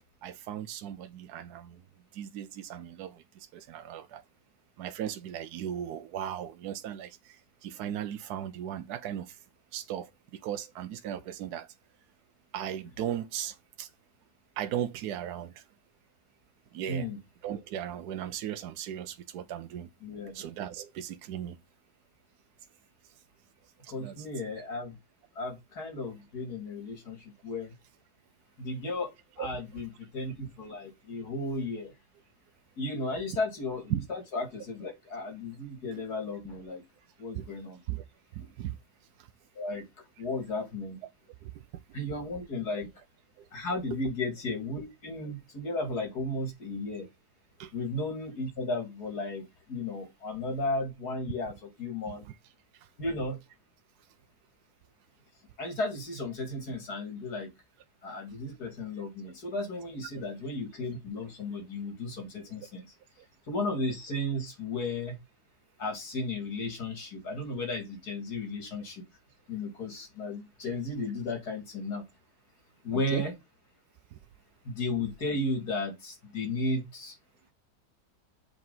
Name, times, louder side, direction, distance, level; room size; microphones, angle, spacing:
voice 1, 0.2-1.8 2.1-4.2 4.8-9.4 9.7-11.7 12.5-13.9 14.6-15.6 16.7-17.1 17.4-19.9 20.3-21.6 23.8-24.3 29.4-29.5 33.9-34.0 37.3-37.5 37.9-38.0 38.3-38.8 39.2-39.3 41.4-41.5 43.4-43.5 43.9-44.0 47.6-47.7 52.1-52.3 52.7-52.9 72.9-73.2 74.1-74.2, right 10 dB, 80° right, 1.1 m, -37 dB
voice 2, 16.9-17.2 20.0-20.3 23.9-25.0 25.4-27.7 28.6-29.1 29.4-31.9 32.8-36.8 37.2-37.8 39.5-39.9 40.2-41.0 41.9-42.9 43.5-47.1 47.7-52.2 53.0-53.4 55.6-57.5 58.0-62.9 63.5-65.2 65.8-69.0 69.5-72.1 72.8-73.3 74.6-77.2, left 2 dB, 75° left, 3.0 m, -34 dB
6.8 x 5.1 x 3.9 m
omnidirectional pair, 1.7 m